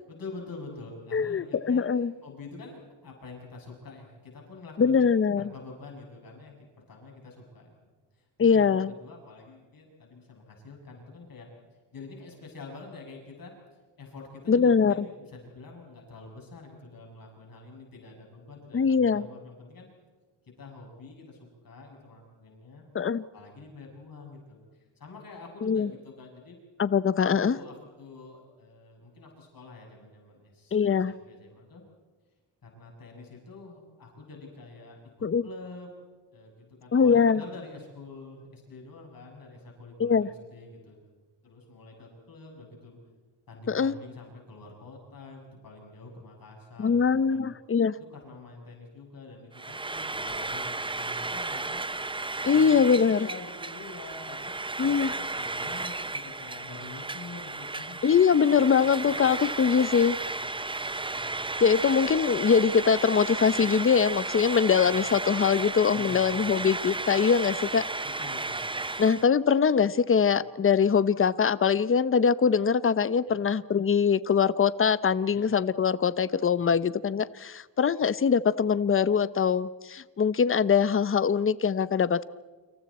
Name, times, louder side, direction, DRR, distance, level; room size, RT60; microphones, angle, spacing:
voice 1, 0.1-7.7 8.1-11.5 11.9-19.9 20.4-22.8 23.3-26.6 27.3-31.8 32.6-35.9 36.3-41.0 41.4-43.0 43.5-47.4 48.0-51.8 52.5-58.0 58.3-58.4 58.7-59.2 60.2-61.5 64.9-65.0 65.9-66.7 67.6-69.1 73.3-73.4 75.3-75.4, left 3 dB, 50° left, 0 dB, 7.2 m, -46 dB
voice 2, 1.1-2.1 4.8-5.5 8.4-8.9 14.5-14.9 18.7-19.3 22.9-23.2 25.6-25.9 26.8-27.6 30.7-31.1 35.2-35.5 36.9-37.4 40.0-40.3 43.7-43.9 46.8-48.0 52.5-53.3 54.8-55.1 58.0-60.2 61.6-67.8 69.0-82.2, left 6 dB, 30° left, 16 dB, 0.7 m, -23 dB
Frying (food), 49.5-69.3, right 3 dB, 10° right, 0.7 m, -34 dB
29.0 x 27.0 x 4.3 m, 1.3 s
wide cardioid pair, 125°, 44 cm